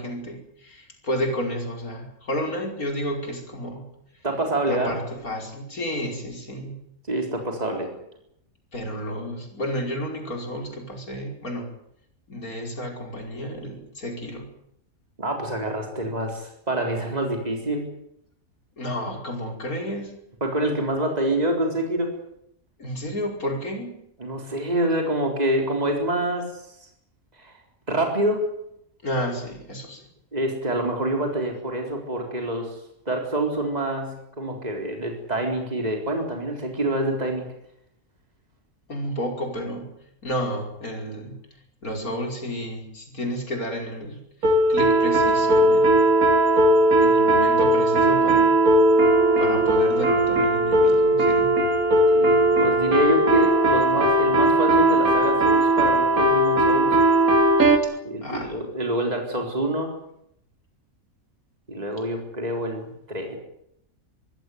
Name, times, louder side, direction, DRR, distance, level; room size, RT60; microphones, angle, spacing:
voice 1, 0.0-3.8 4.7-6.8 8.7-11.7 12.3-14.5 18.8-20.2 22.8-24.0 29.0-30.0 38.9-39.9 40.2-41.3 41.8-46.0 47.0-48.6 49.4-51.5 57.8-57.9 58.2-58.6, equal, 80° left, 2 dB, 5.7 m, -31 dB
voice 2, 4.2-4.9 7.1-7.9 15.2-17.8 20.4-22.1 24.2-26.6 27.4-27.5 27.9-28.4 30.3-32.8 33.1-34.1 34.4-37.4 52.1-57.0 58.0-59.9 61.7-63.4, right 1 dB, 25° right, 2 dB, 4.2 m, -26 dB
sound 1, 44.4-57.8, right 1 dB, 80° right, 3.5 m, -18 dB
24.5 x 16.5 x 9.5 m, 0.76 s
omnidirectional pair, 1.5 m